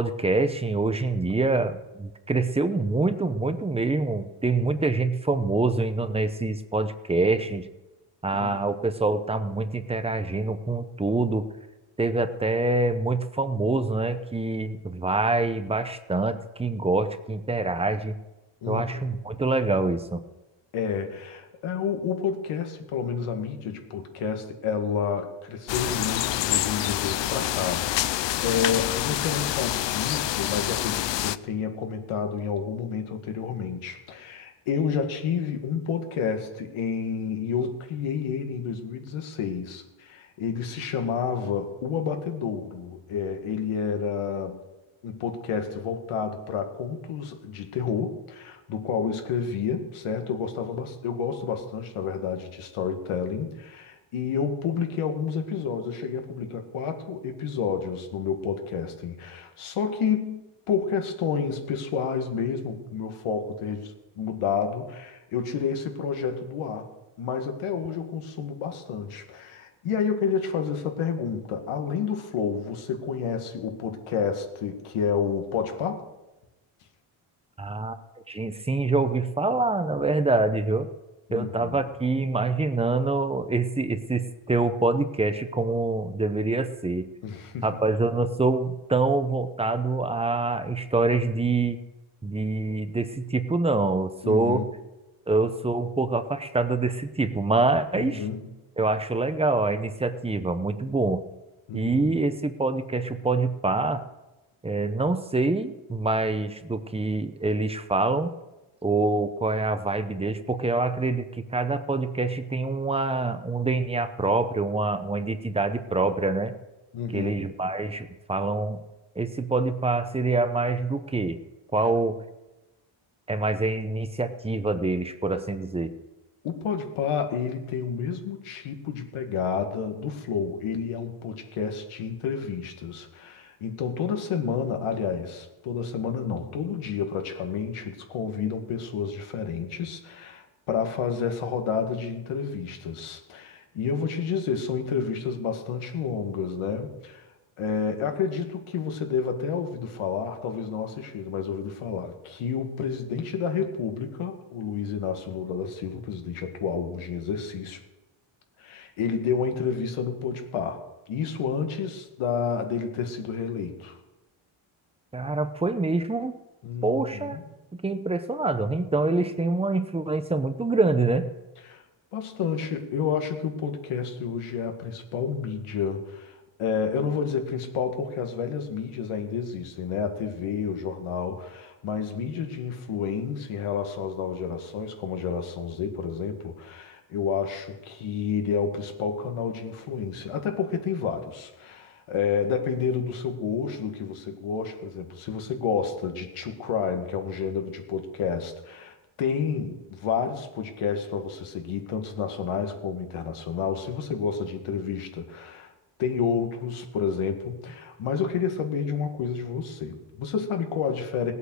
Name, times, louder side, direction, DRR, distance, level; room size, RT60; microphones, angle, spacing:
voice 1, 0.0-7.7 8.2-11.5 12.0-18.2 18.7-20.2 77.6-78.0 78.3-80.9 81.3-87.1 87.6-91.8 92.2-94.6 95.3-98.2 98.8-101.2 101.7-104.0 104.6-108.3 108.8-116.5 117.1-118.8 119.2-121.4 121.7-122.2 123.3-125.9 165.1-166.3 166.8-167.4 167.8-171.3, right 3 dB, 10° right, 10 dB, 0.7 m, -25 dB
voice 2, 18.6-19.0 20.7-44.6 45.0-66.9 67.2-76.0 81.3-81.8 87.2-87.7 94.2-94.7 98.0-98.5 101.7-102.2 116.9-117.5 126.4-147.3 147.6-157.8 158.6-164.0 166.6-167.4 171.7-171.8 172.1-205.7 206.0-211.3, left 6 dB, 80° left, 5 dB, 2.1 m, -30 dB
sound 1, 25.7-31.4, left 15 dB, 60° left, 0.6 m, -27 dB
18.0 x 8.3 x 6.4 m, 1.0 s
cardioid pair, 150°, 50 cm